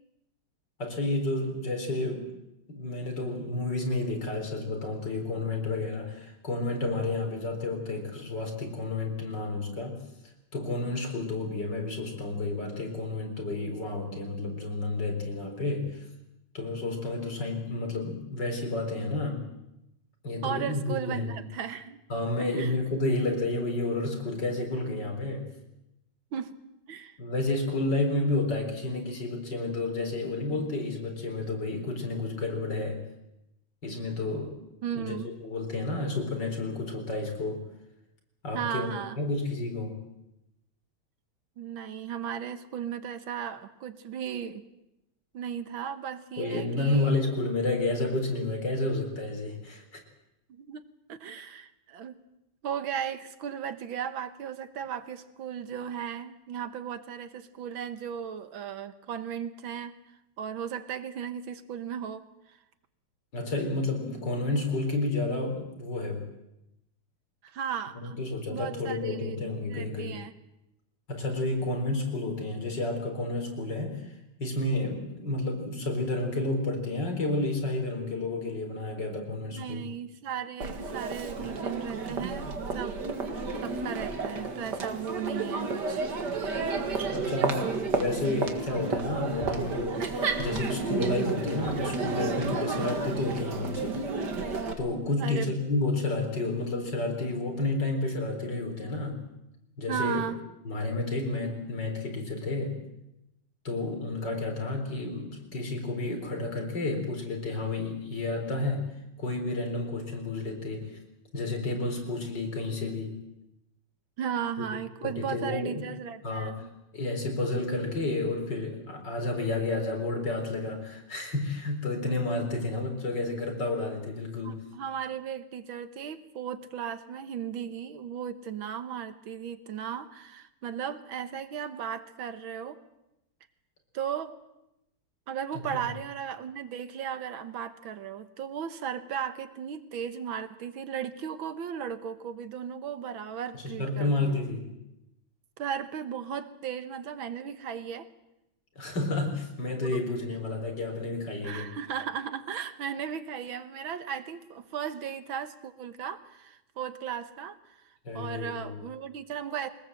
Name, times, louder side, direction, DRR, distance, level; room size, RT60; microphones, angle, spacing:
voice 1, 0.8-2.3 2.7-10.0 10.5-16.0 16.5-19.5 20.2-21.4 22.1-25.4 27.2-33.0 33.8-34.5 35.0-37.6 38.4-38.9 39.2-40.0 46.4-50.0 63.3-66.3 68.0-70.2 71.1-79.9 87.1-94.0 94.8-99.2 99.8-100.2 100.6-102.8 103.6-108.9 109.2-111.0 111.3-113.2 114.6-114.7 115.0-115.8 116.2-116.6 116.9-124.6 135.7-135.8 143.6-144.7 148.8-151.7 158.0-158.8, left 2 dB, 55° left, 4 dB, 4.8 m, -31 dB
voice 2, 20.4-22.0 22.5-22.7 26.3-26.6 26.9-27.2 34.8-35.3 38.5-39.2 41.6-44.6 45.3-47.1 50.5-52.2 52.6-59.9 60.4-62.6 67.4-68.2 68.5-70.3 79.5-83.0 83.6-86.0 95.2-95.5 99.9-100.4 114.2-116.7 124.4-132.8 133.9-134.4 135.3-144.4 145.6-148.1 149.9-150.1 151.4-157.8 158.1-159.7, right 8 dB, 75° right, 11 dB, 2.0 m, -36 dB
Crowd, 80.6-94.7, right 4 dB, 55° right, 2.5 m, -31 dB
23.0 x 20.0 x 7.8 m, 0.88 s
omnidirectional pair, 2.2 m